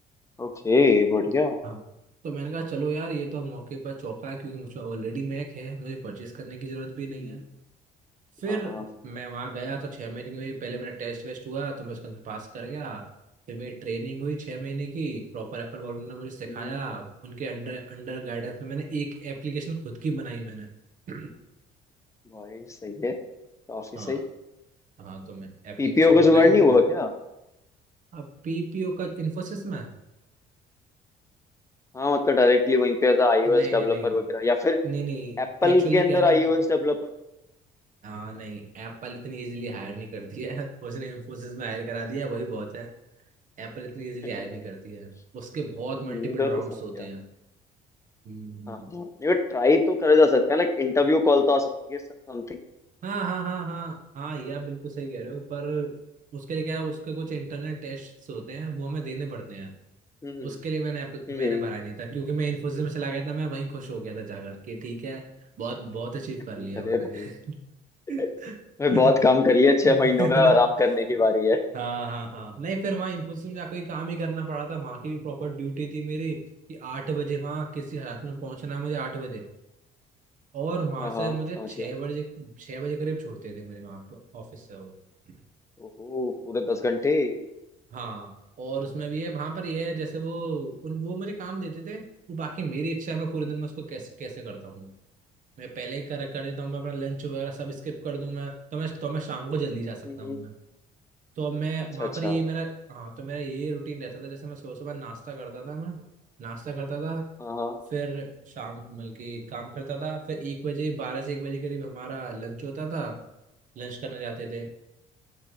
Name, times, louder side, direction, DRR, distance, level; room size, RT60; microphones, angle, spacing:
voice 1, 0.4-1.6 16.5-16.6 22.3-23.1 23.7-24.2 25.8-27.1 31.9-34.8 35.4-37.0 46.1-46.5 48.7-52.0 52.3-52.4 60.2-60.5 61.3-61.7 66.8-67.3 68.2-68.3 68.8-71.6 81.0-81.9 85.8-87.4 100.2-100.4 102.0-102.4 107.4-107.8, left 3 dB, 15° left, 6 dB, 0.7 m, -22 dB
voice 2, 2.2-7.4 8.4-8.7 9.0-13.0 13.5-20.7 21.1-21.3 23.9-24.2 25.0-26.8 28.1-29.9 33.5-34.2 34.8-36.4 38.0-42.9 43.6-47.2 48.2-48.9 53.0-55.9 56.3-59.8 60.4-65.3 65.6-67.5 68.1-68.6 68.9-69.1 69.9-70.5 71.7-79.5 80.5-84.9 87.9-88.3 88.6-94.9 95.6-100.5 101.4-106.0 106.4-107.2 107.9-113.2 113.7-114.7, right 4 dB, 50° right, 2 dB, 1.1 m, -33 dB
7.4 x 3.3 x 3.9 m, 0.91 s
cardioid pair, 110°, 17 cm